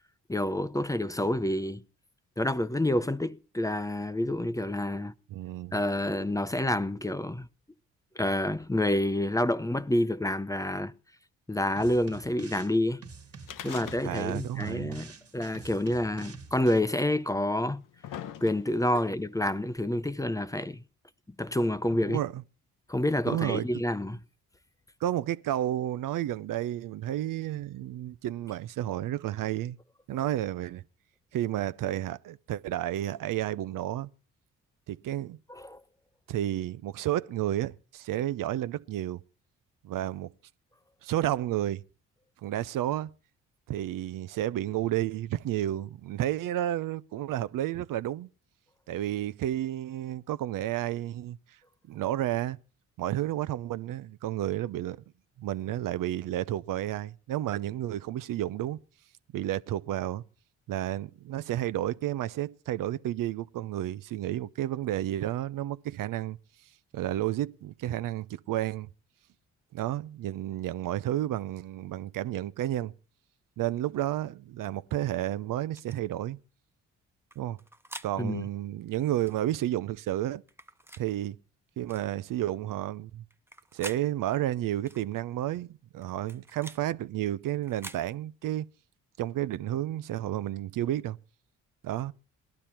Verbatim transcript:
điều tốt hay điều xấu, bởi vì tớ đọc được rất nhiều phân tích là ví dụ như kiểu là Ừm. ờ, nó sẽ làm kiểu ờ, người lao động mất đi việc làm và giá lương nó sẽ bị giảm đi ấy. Nhưng mà tớ lại thấy À, đúng cái rồi. là kiểu như là con người sẽ có quyền tự do để được làm những thứ mình thích hơn là phải tập trung vào công việc Đúng ấy. rồi, Không biết là cậu đúng thấy rồi. như thế nào? Có một cái câu nói gần đây mình thấy trên mạng xã hội nó rất là hay ấy. Nó nói là về khi mà thời hạ- thời đại a i bùng nổ á, thì cái thì một số ít người á, sẽ giỏi lên rất nhiều, và một số đông người, phần đa số á, thì sẽ bị ngu đi rất nhiều. Mình thấy nó cũng là hợp lý, rất là đúng. Tại vì khi có công nghệ a i nổ ra, mọi thứ nó quá thông minh á, con người nó bị mình á, lại bị lệ thuộc vào a i. Nếu mà những người không biết sử dụng đúng, bị lệ thuộc vào, là nó sẽ thay đổi cái mindset, thay đổi cái tư duy của con người, suy nghĩ một cái vấn đề gì đó, nó mất cái khả năng gọi là logic, cái khả năng trực quan đó, nhìn nhận mọi thứ bằng bằng cảm nhận cá nhân. Nên lúc đó là một thế hệ mới nó sẽ thay đổi, đúng không? Ừ. Còn những người mà biết sử dụng thực sự á, thì khi mà sử dụng họ sẽ mở ra nhiều cái tiềm năng mới, họ khám phá được nhiều cái nền tảng cái trong cái định hướng xã hội mà mình chưa biết đâu đó.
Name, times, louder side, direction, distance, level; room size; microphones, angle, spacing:
voice 1, 0.3-1.8 2.4-5.1 5.7-7.5 8.2-10.9 11.5-13.0 13.6-17.8 18.4-20.8 21.4-22.2 22.9-24.2 35.5-35.8 78.2-78.4, left 1 dB, 10° left, 0.8 m, -28 dB
voice 2, 5.3-5.8 14.0-15.0 22.1-22.4 23.3-23.7 25.0-29.8 30.1-30.8 31.3-34.1 34.9-35.4 36.3-39.2 39.8-40.3 41.0-41.8 42.4-43.1 43.7-48.3 48.9-51.4 51.9-52.6 53.0-55.0 55.4-58.8 59.3-60.2 60.7-66.4 66.9-68.9 69.7-72.9 73.6-76.4 77.4-77.6 78.0-80.4 81.0-81.4 81.8-83.2 83.7-88.7 89.2-91.2 91.8-92.1, right 13 dB, 70° right, 0.7 m, -31 dB
sound 1, 11.8-12.7 13.0-16.8, right 5 dB, 45° right, 1.8 m, -47 dB
sound 2, 13.4-14.5 14.7-14.8 15.8-15.9 16.8-16.9 17.6-18.9 19.8-19.9, left 10 dB, 65° left, 1.0 m, -41 dB
sound 3, 75.8-76.0 77.3-78.1 79.2-79.4 80.5-81.1 81.9-82.1 83.3-84.0 84.9-85.0 86.0-86.8 87.6-88.0, right 1 dB, 5° right, 1.1 m, -45 dB
18.5 x 12.0 x 4.4 m
supercardioid pair, 50°, 35 cm